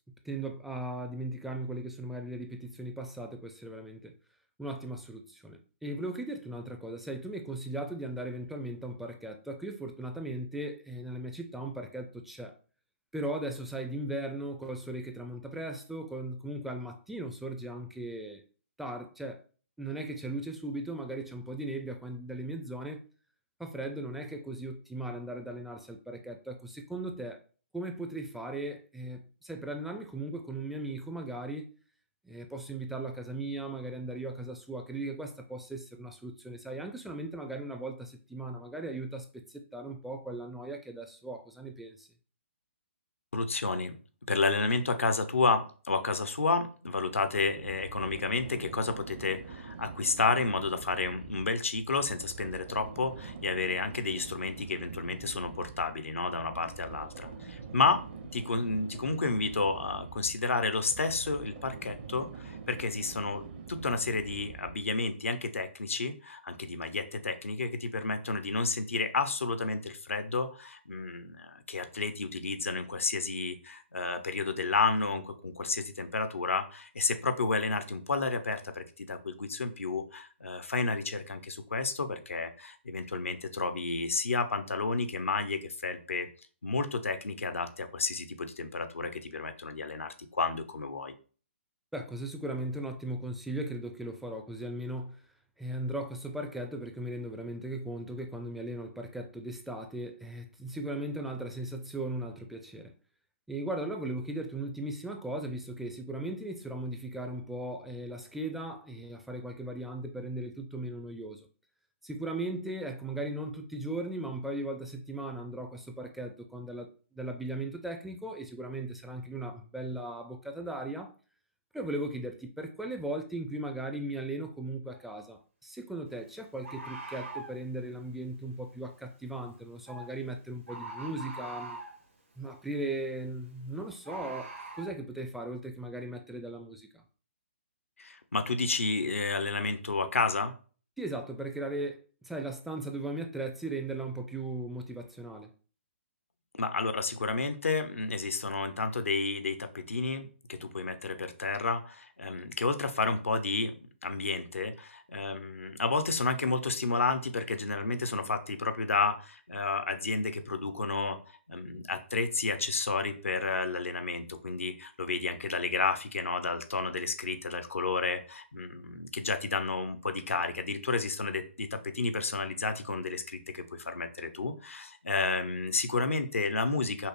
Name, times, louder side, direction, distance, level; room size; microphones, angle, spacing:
voice 1, 0.2-4.1 4.6-12.6 13.1-18.4 18.8-19.4 19.8-23.0 23.6-27.4 27.7-31.7 32.2-42.1 91.9-95.2 95.6-102.9 103.5-111.5 112.0-121.1 121.7-131.8 132.4-137.0 141.0-145.5, right 1 dB, ahead, 0.4 m, -38 dB
voice 2, 43.3-44.0 44.3-58.0 58.3-63.4 63.7-86.3 86.6-91.1 138.0-140.5 146.5-161.2 161.5-177.1, left 4 dB, 85° left, 0.6 m, -31 dB
sound 1, 47.3-65.0, right 5 dB, 50° right, 0.7 m, -45 dB
Bird, 124.9-125.0 126.6-127.6 129.9-130.1 130.7-132.0 134.0-134.9, right 2 dB, 85° right, 1.4 m, -42 dB
5.5 x 2.0 x 3.1 m
figure-of-eight pair, 135°, 7 cm